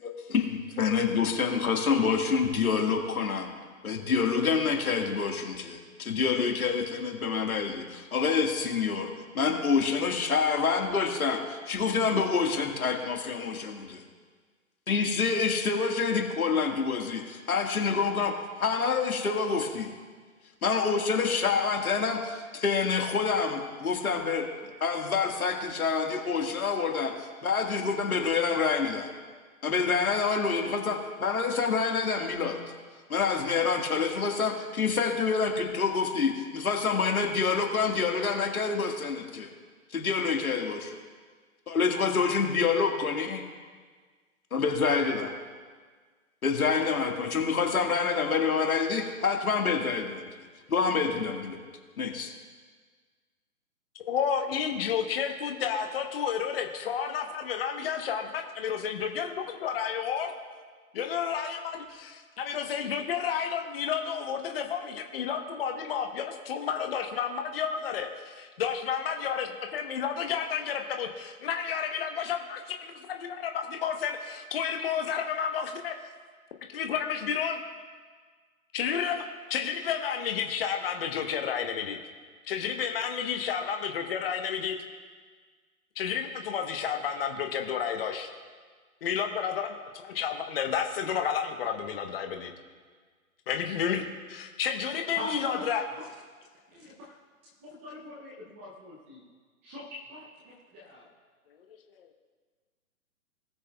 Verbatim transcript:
یعنی گفتم میخواستم باشون دیالوگ کنم و دیالوگم نکردی باشون که چه دیالوگی کردی تنت به من رای دادی. آقای سینیور من اوشن رو شهروند داشتم، چی گفتی من به اوشن تک مافیا اوشن بوده؟ این سه اشتباه شدی کلا تو بازی، هرچی نگاه میکنم همه رو اشتباه گفتی. من اوشن شهروند تنم ترن خودم گفتم به اول فکت شهروندی اوشن آوردم، بعدش گفتم به لویرم رای میدم. من به رای ندم آقای لویر میخواستم، من نداشتم رای ندم میلاد. من از مهران چالش میخواستم که این فکت رو بیارم که تو گفتی میخواستم با اینا دیالوگ کنم، دیالوگ هم نکردی با سنت که چه دیالوگی کردی باشون؟ چالش میخواستی باشون دیالوگ کنی؟ من بهت رای دادم، بهت رای ندم حتما، چون میخواستم رای ندم ولی به من رای دادی حتما بهت رای دادم، دو هم بهت میدم میلاد. نیست وا این جوکر تو ده تا تو اروره، چهار نفر به من میگن شربت امیر حسین جوکر تو که رای آورد، یه دونه رای من امیر حسین جوکر رای داد میلاد رو آورده دفاع، میگه میلاد تو بازی مافیاست چون منو داش محمد یار داره، داش محمد یارش باشه میلاد رو گردن گرفته بود، من یار میلاد باشم بچه میدوستم که من وقتی باسم کویر موزه رو به من باخته میکنمش بیرون. چجوری چجوری به من میگید شهروند به جوکر رای نمیدید؟ چجوری به من میگید شهروند به جوکر رای نمیدید؟ چجوری من تو بازی شهروندم جوکر دو رای داشت؟ میلاد به نظرم اتفاق شهرونده، دستتون رو قلم میکنم به میلاد رای بدید. ببین چجوری به میلاد رای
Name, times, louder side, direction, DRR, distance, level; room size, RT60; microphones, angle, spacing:
voice 1, 0.0-3.5 3.8-14.0 14.9-19.9 20.6-24.5 24.8-29.1 29.6-32.6 33.1-39.5 39.9-41.0 41.7-43.4 44.5-45.3 46.4-50.2 50.7-51.6 52.0-52.3, left 5 dB, 75° left, 2 dB, 1.8 m, -27 dB
voice 2, 54.1-60.3 60.9-75.9 76.7-77.6 78.7-79.2 79.5-82.0 82.5-84.8 86.0-88.3 89.0-89.8 90.0-92.5 93.5-94.0 94.3-95.8, left 7 dB, 40° left, 4 dB, 1.0 m, -31 dB
voice 3, 95.2-95.6 95.9-96.1 96.7-97.2 97.6-99.2 99.6-101.1, left 1 dB, 10° right, -4 dB, 0.5 m, -43 dB
19.0 x 6.4 x 2.3 m, 1.5 s
hypercardioid pair, 140°, 44 cm